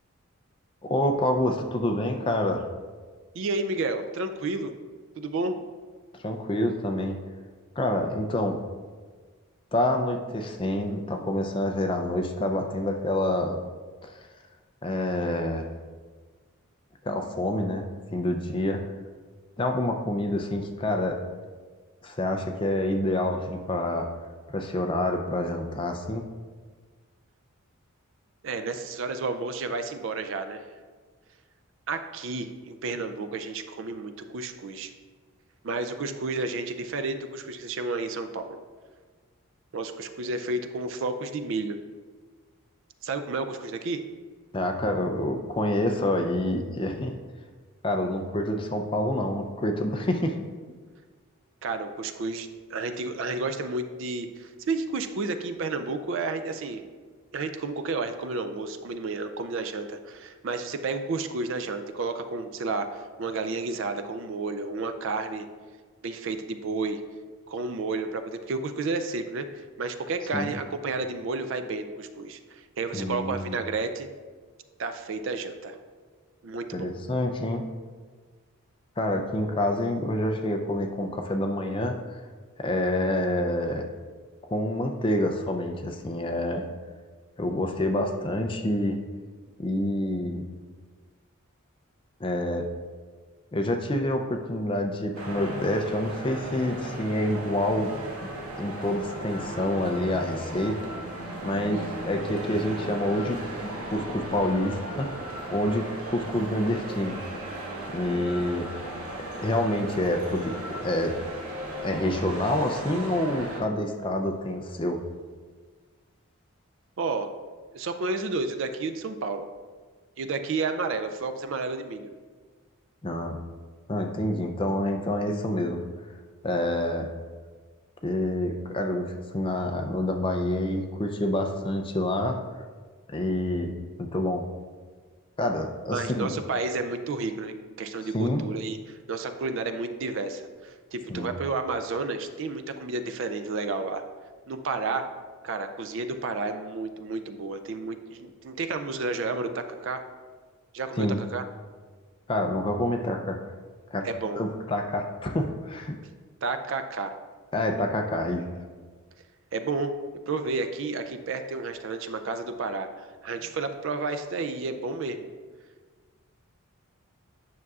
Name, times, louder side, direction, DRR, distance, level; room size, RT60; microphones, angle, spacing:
voice 1, 0.8-2.6 6.2-7.2 7.8-8.6 9.7-13.6 14.0-14.1 14.8-15.7 17.0-17.8 18.1-18.8 19.6-21.2 22.0-24.1 24.5-26.2 44.5-47.1 47.8-50.4 70.3-70.6 72.9-73.6 76.7-77.6 79.0-82.0 82.6-83.8 84.5-86.7 87.4-89.0 89.6-90.4 92.2-92.7 93.5-97.9 98.6-100.9 101.4-105.1 105.5-107.1 107.9-108.7 109.4-111.1 111.8-115.0 123.0-123.4 123.9-125.8 126.4-127.1 128.0-132.6 133.1-133.7 134.0-134.4 135.4-136.3 138.1-138.4 141.1-141.3 151.0-151.2 152.3-153.4 153.9-154.1 154.4-156.0 157.5-158.5, left 1 dB, 25° left, 4 dB, 0.4 m, -27 dB
voice 2, 3.3-4.7 5.2-5.6 28.4-30.6 31.9-34.9 35.6-38.6 39.7-41.8 43.0-44.0 51.6-56.8 57.3-65.5 66.0-67.0 67.5-74.1 74.8-75.8 76.4-76.9 117.0-117.3 117.7-119.5 120.2-122.1 135.9-144.0 144.5-145.1 145.4-150.0 150.7-151.4 154.0-154.4 156.4-157.1 159.5-159.9 160.3-162.9 163.2-165.3, right 3 dB, 60° right, 9 dB, 0.4 m, -31 dB
sound 1, 95.1-113.6, right 1 dB, 75° right, 1.1 m, -36 dB
9.3 x 6.0 x 2.4 m, 1.5 s
head